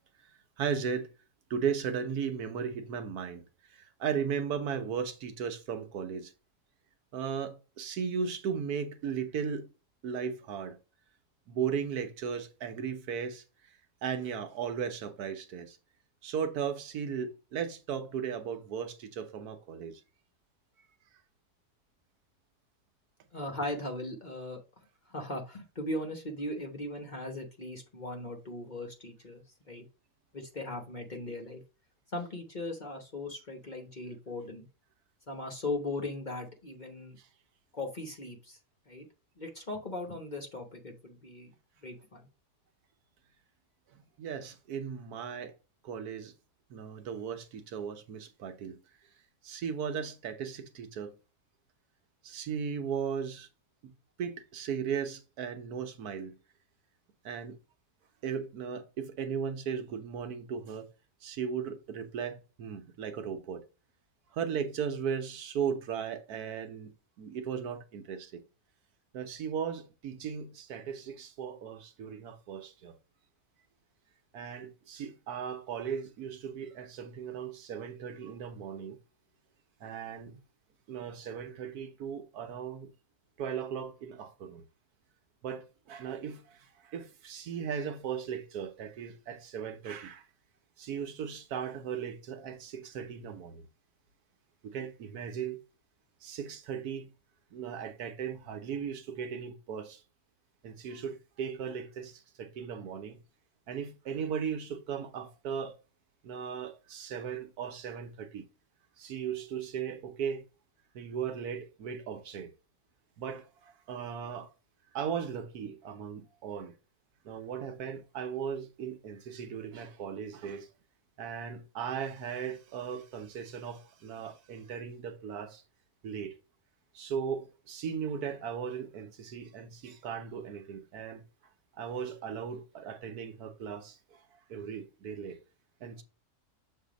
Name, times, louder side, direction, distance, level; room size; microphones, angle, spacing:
voice 1, 0.6-1.1 1.5-3.4 3.7-6.3 7.1-9.7 10.0-10.8 11.5-13.4 14.0-15.8 16.2-20.0 43.9-45.5 45.8-46.3 46.7-48.8 49.4-51.1 52.2-53.5 53.8-53.9 54.2-56.3 57.2-57.6 58.2-60.9 61.2-63.6 64.3-66.9 67.2-68.4 69.1-73.0 74.3-79.0 79.8-80.4 80.9-82.9 83.4-84.6 85.4-90.2 90.8-93.7 94.6-95.6 96.2-97.1 97.5-100.0 100.6-103.2 103.7-105.8 106.2-108.4 109.0-110.5 110.9-112.5 113.2-114.5 114.9-116.7 117.2-120.7 121.2-125.6 126.0-126.3 126.9-131.2 131.8-134.2 134.5-135.4 135.8-136.0, right 7 dB, 75° right, 1.3 m, -37 dB
voice 2, 23.3-24.6 25.1-29.8 30.3-31.6 32.1-34.7 35.3-37.2 37.7-38.6 38.9-39.1 39.4-41.5 41.8-42.3, left 2 dB, 35° left, 0.9 m, -38 dB
7.1 x 2.7 x 5.0 m
omnidirectional pair, 1.7 m